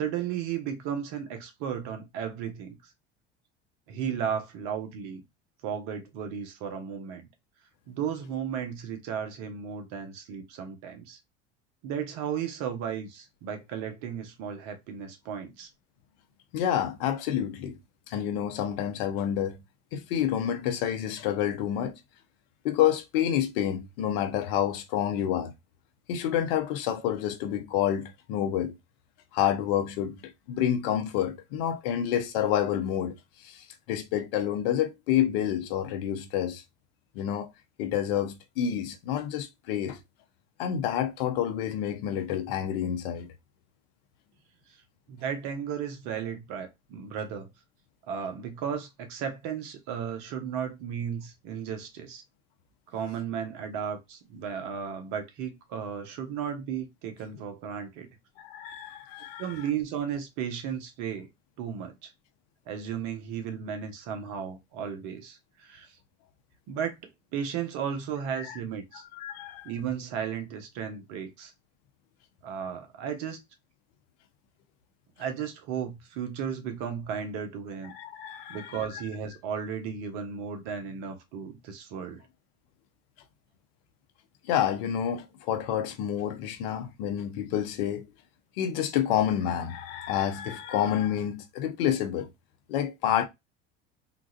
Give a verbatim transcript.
Suddenly he becomes an expert on everything. He laughs loudly, forget worries for a moment. Those moments recharge him more than sleep sometimes. That's how he survives by collecting small happiness points. Yeah, absolutely. And you know, sometimes I wonder if we romanticize his struggle too much because pain is pain, no matter how strong you are. He shouldn't have to suffer just to be called noble. Hard work should bring comfort, not endless survival mode. Respect alone doesn't pay bills or reduce stress. You know, he deserves ease, not just praise. And that thought always make me a little angry inside. That anger is valid, bri- brother, uh, because acceptance uh, should not mean injustice. Common man adapts, bu- uh, but he uh, should not be taken for granted. Some leans on his patience way too much, assuming he will manage somehow, always. But patience also has limits. Even silent strength breaks. Uh, I just, I just hope futures become kinder to him because he has already given more than enough to this world. Yeah, you know what hurts more, Krishna, when people say he's just a common man, as if common means replaceable, like part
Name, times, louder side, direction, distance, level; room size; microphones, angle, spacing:
voice 1, 0.0-2.9 3.9-5.2 5.6-7.3 7.9-11.2 11.8-15.7 45.1-47.5 48.1-52.2 52.9-58.1 59.4-61.3 61.6-62.1 62.7-65.9 66.7-67.0 67.3-69.0 69.6-71.5 72.4-73.4 75.2-77.9 78.5-82.2, right 8 dB, 65° right, 1.1 m, -34 dB
voice 2, 16.5-17.8 18.1-19.6 19.9-22.0 22.6-25.5 26.1-28.7 29.3-33.2 33.4-36.6 37.1-37.5 37.8-40.0 40.6-43.3 58.4-59.6 68.4-68.6 68.9-69.7 77.9-79.0 84.5-88.1 88.6-92.3 92.7-93.2, left 10 dB, 70° left, 0.8 m, -28 dB
3.8 x 2.4 x 2.4 m
hypercardioid pair, 80°, 31 cm